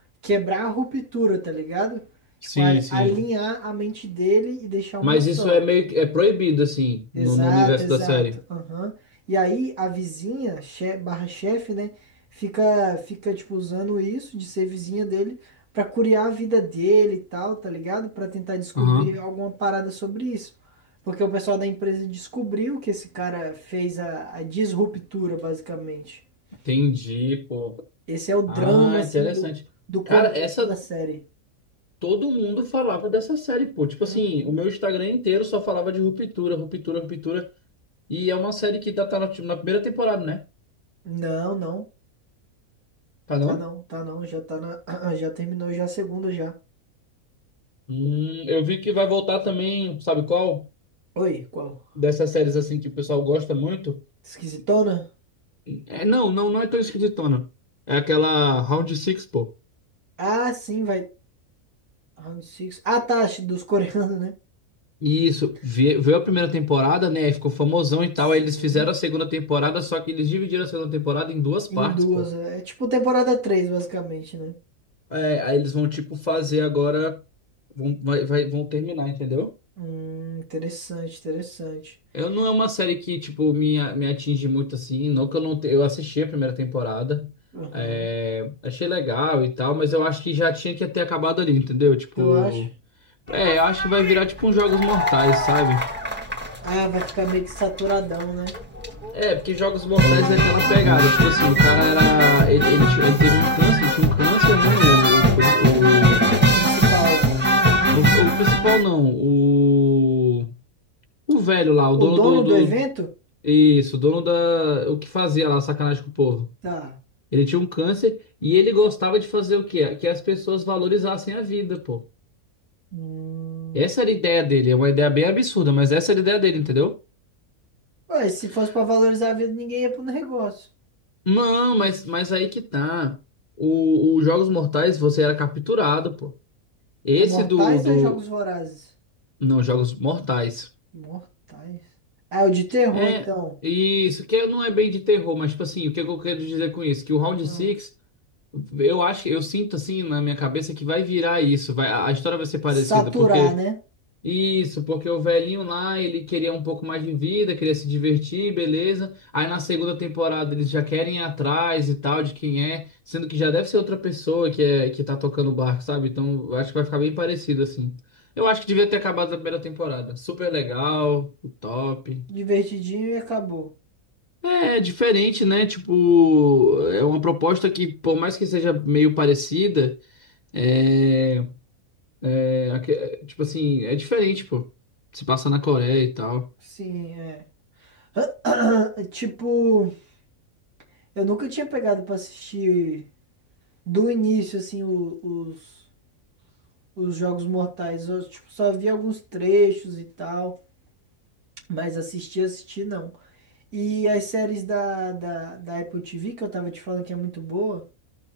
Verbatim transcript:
quebrar a ruptura, tá ligado? Tipo, a- Sim, sim. alinhar a mente dile e deixar uma Mas isso é só. meio que é proibido, assim, no, no Exato, universo da exato. série. Aham. E aí a vizinha, che barra chefe, né? Fica, fica, tipo, usando isso de ser vizinha dele pra curiar a vida dele e tal, tá ligado? Pra tentar descobrir Aham. alguma parada sobre isso. Porque o pessoal da empresa descobriu que esse cara fez a, a disruptura, basicamente. Entendi, pô. Esse é o drama, Ah, assim, do, interessante. do Cara, começo da essa série. todo mundo falava dessa série, pô. Tipo assim, o Uhum. meu Instagram inteiro só falava de ruptura, ruptura, ruptura. E é uma série que tá, tá na, tipo, na primeira temporada, né? Não, não. Tá Tá não? não, tá não. Já tá na, já terminou já a segunda já. Hum, eu vi que vai voltar também, sabe qual? Oi, qual? Dessas séries assim que o pessoal gosta muito. Esquisitona? É, não, não, não é tão esquisitona. É aquela Round Six, pô. Ah, sim, vai. Round Six. Ah, tá, dos coreanos, né? Isso, ve- veio a primeira temporada, né? Ficou famosão e tal. Aí eles fizeram Sim. a segunda temporada, só que eles dividiram a segunda temporada em duas Em partes, duas. pô. É É tipo temporada três basicamente, né? É, aí eles vão, tipo, fazer agora. Vão, vai, vai- vão terminar, entendeu? Hum, interessante, interessante. Eu não é uma série que, tipo, me, me atinge muito assim. Não que eu não te, eu assisti a primeira temporada. Aham. É, achei legal e tal, mas eu acho que já tinha que ter acabado ali, entendeu? Tu acha? Tipo. É, eu acho que vai virar tipo uns Jogos Mortais, sabe? Ah, vai ficar meio que saturadão, né? É, porque Jogos Mortais é aquela pegada. Tipo assim, o cara era. Ele, ele, tinha- ele teve um câncer, ele tinha um câncer, né? O, o, Principal. o, o, o principal não. O. O velho lá, o O dono dono do do. do evento? Isso, o dono da. O que fazia lá, sacanagem com o povo. Tá. Ele tinha um câncer e ele gostava de fazer o quê? Que as pessoas valorizassem a vida, pô. Hum. Essa era a ideia dele. É uma ideia bem absurda, mas essa era a ideia dele, entendeu? Ué, se fosse pra valorizar a vida, ninguém ia pro negócio. Não, mas, mas aí que tá. O, os Jogos Mortais, você era capturado, pô. É Esse do, Mortais ou é Jogos do... Vorazes? Não, Jogos Mortais. Mortais. Ah, é o de terror, É, então. isso, que não é bem de terror, mas, tipo assim, o que eu quero dizer com isso? Que o Round Hum. Six eu acho, eu sinto, assim, na minha cabeça que vai virar isso. Vai, a a história vai ser parecida, Saturar, porque... né? Isso, porque o velhinho lá, ele queria um pouco mais de vida, queria se divertir, beleza. Aí na segunda temporada eles já querem ir atrás e tal de quem é, sendo que já deve ser outra pessoa que é que tá tocando o barco, sabe? Então eu acho que vai ficar bem parecido assim. Eu acho que devia ter acabado na primeira temporada. Super legal, top. Divertidinho e acabou. É, é diferente, né? Tipo, é uma proposta que, por mais que seja meio parecida, é, é, aque- tipo assim, é diferente, pô. Se passa na Coreia e tal. Sim, é. Tipo, eu nunca tinha pegado pra assistir do início, assim, o- os, os Jogos Mortais. Eu, tipo, só vi alguns trechos e tal, mas assistir, assistir não. E as séries da, da, da Apple T V, que eu tava te falando que é muito boa,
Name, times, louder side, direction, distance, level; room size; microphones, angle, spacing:
voice 1, 0.2-2.0 2.6-5.6 7.1-8.2 8.5-8.9 9.3-11.9 12.4-15.4 15.7-20.5 21.1-26.2 28.1-29.5 29.9-31.2 34.1-34.5 41.0-41.9 43.5-46.5 51.2-51.7 54.3-55.1 60.2-61.1 62.2-64.3 68.4-68.8 71.7-74.6 79.8-81.9 87.5-88.1 92.2-92.6 96.6-98.6 106.6-107.3 112.0-113.1 116.6-117.0 122.9-123.9 128.1-130.7 137.2-138.8 140.9-141.2 141.5-141.8 142.3-143.5 147.4-147.7 152.7-153.7 172.3-173.7 186.8-187.5 188.1-190.0 191.2-193.0 193.9-195.6 197.0-200.5 201.7-203.1 203.7-207.8, right 1 dB, 90° right, 2.7 m, -24 dB
voice 2, 2.4-3.2 5.0-8.4 18.8-19.2 26.7-27.8 28.5-29.6 30.1-30.7 32.0-37.5 38.1-40.4 43.3-43.6 47.9-50.7 52.0-54.0 55.7-57.4 57.9-59.5 65.0-72.2 75.1-77.2 77.8-79.5 82.1-87.3 87.7-92.7 93.3-95.9 99.1-106.3 107.9-110.6 111.3-112.7 113.4-116.5 117.3-122.0 123.7-127.0 131.3-133.2 133.6-136.3 137.0-138.2 139.4-140.7 142.9-143.2 143.6-147.9 148.5-153.5 154.2-168.0 168.4-172.2 174.4-180.0 180.5-181.5 182.2-184.6 185.1-186.5, left 4 dB, 40° left, 0.7 m, -21 dB
sound 1, 93.3-108.8, equal, 10° right, 1.4 m, -19 dB
13.5 x 6.7 x 2.9 m
omnidirectional pair, 1.5 m